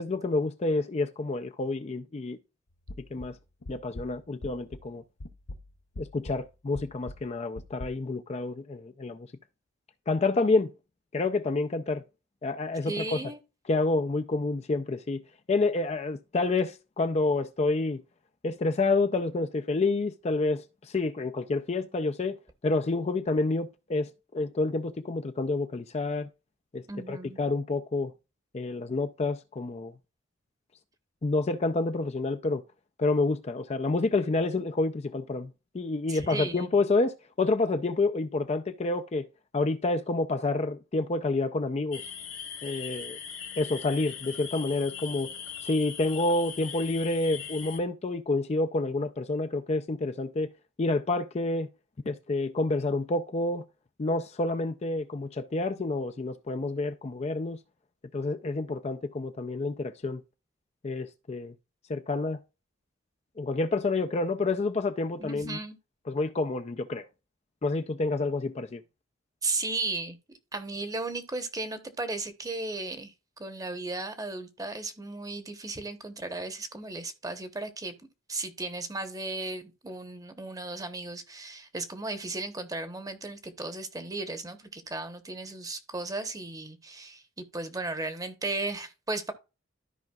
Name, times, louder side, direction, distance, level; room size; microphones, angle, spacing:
voice 1, 0.0-2.4 3.1-3.4 3.7-5.0 6.0-9.3 10.1-10.7 11.1-12.0 12.4-13.2 13.7-15.2 15.5-18.0 18.4-22.4 22.6-26.3 26.7-28.1 28.5-29.9 31.2-32.6 33.0-39.3 39.5-42.0 42.6-43.2 43.6-45.3 45.6-50.5 50.8-51.7 52.1-53.6 54.0-57.6 58.1-60.2 60.8-61.5 61.9-62.4 63.4-65.6 66.1-67.0 67.6-68.8, left 3 dB, 35° left, 0.4 m, -28 dB
sound 1, 2.9-4.9 5.2-7.9, left 1 dB, 70° left, 0.8 m, -43 dB
voice 2, 12.9-13.4 26.9-27.4 36.1-36.7 65.2-65.8 69.4-70.2 70.5-73.1 73.4-77.9 78.3-89.3, right 3 dB, 20° right, 0.9 m, -35 dB
sound 2, 41.9-47.8, left 7 dB, 90° left, 2.2 m, -40 dB
13.5 x 5.0 x 2.3 m
head